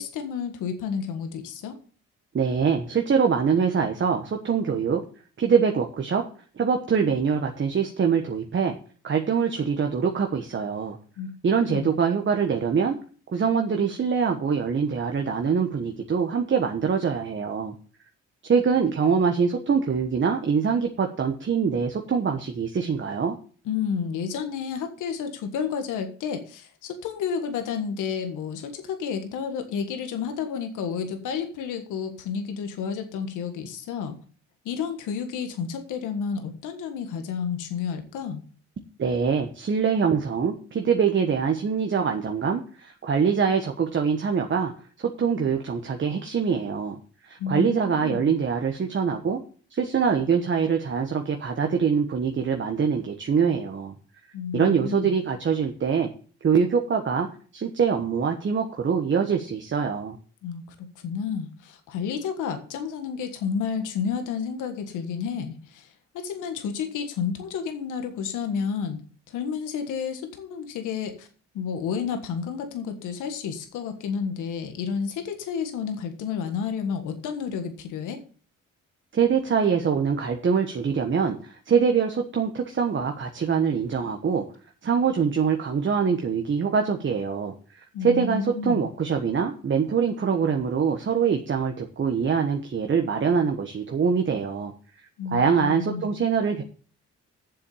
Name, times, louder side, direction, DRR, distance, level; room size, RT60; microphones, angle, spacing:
voice 1, 0.0-1.8 11.2-11.3 11.6-11.9 23.6-34.1 34.6-38.4 47.4-48.4 54.3-55.1 60.4-69.0 69.3-71.3 71.5-78.2 87.9-88.9 95.2-96.1, left 6 dB, 90° left, 6 dB, 1.6 m, -31 dB
voice 2, 2.3-5.0 5.4-6.2 6.6-8.7 9.0-11.0 11.4-13.0 13.3-17.7 18.4-23.4 39.0-44.7 45.0-47.0 47.2-49.4 49.7-53.9 54.5-56.1 56.4-57.3 57.5-60.2 79.1-84.4 84.8-87.5 88.0-94.7 95.3-96.6, right 6 dB, 40° right, 3 dB, 1.3 m, -24 dB
7.6 x 7.2 x 7.2 m, 0.42 s
cardioid pair, 90°, 30 cm